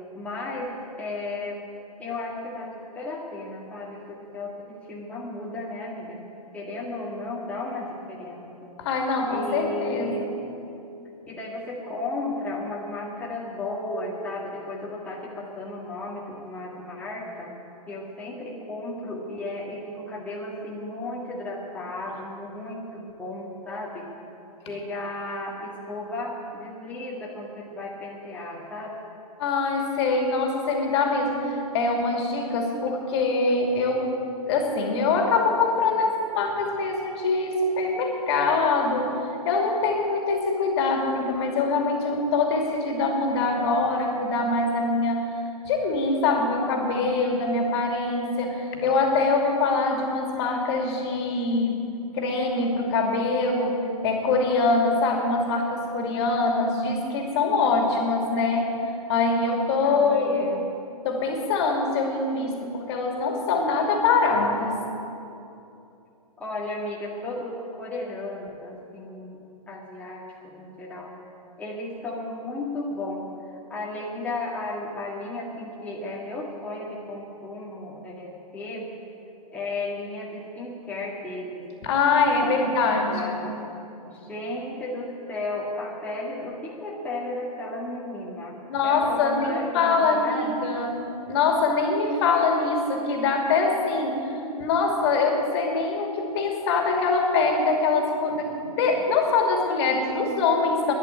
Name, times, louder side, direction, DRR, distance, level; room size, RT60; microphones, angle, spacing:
voice 1, 0.2-0.7 1.0-1.6 2.0-6.2 6.5-8.7 9.3-10.4 11.3-17.6 17.9-24.1 24.7-29.0 59.8-60.6 66.4-69.4 69.7-71.1 71.6-78.9 79.5-81.7 82.4-82.7 83.1-83.6 84.0-88.6 88.8-90.5, left 2 dB, 5° left, -5 dB, 1.9 m, -34 dB
voice 2, 8.8-10.3 29.4-34.2 34.5-45.3 45.6-51.8 52.1-58.7 59.1-60.5 61.0-64.8 81.8-83.4 88.7-100.9, left 3 dB, 45° left, 2 dB, 2.6 m, -24 dB
11.0 x 11.0 x 9.9 m, 2.8 s
hypercardioid pair, 130°, 20 cm